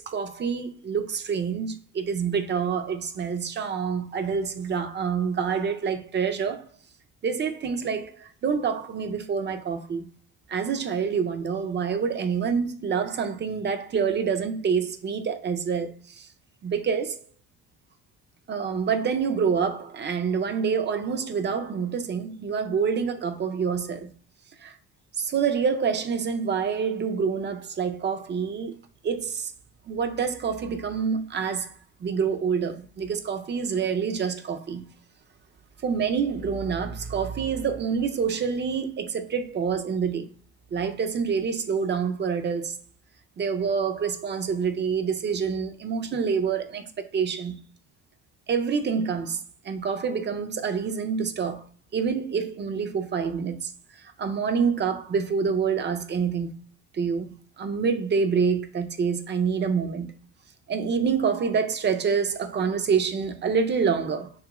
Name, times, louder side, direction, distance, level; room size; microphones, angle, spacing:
voice 1, 0.0-6.7 7.2-10.0 10.5-16.3 16.6-17.2 18.5-24.1 24.6-24.7 25.2-28.7 29.0-29.5 29.9-31.7 32.0-34.8 35.8-40.3 40.7-42.7 43.4-46.9 47.1-47.5 48.5-49.4 49.6-51.6 51.9-53.7 54.2-56.5 56.9-57.3 57.6-60.1 60.7-64.3, right 6 dB, 30° right, 0.4 m, -27 dB
2.9 x 2.4 x 2.9 m
cardioid pair, 100°, 38 cm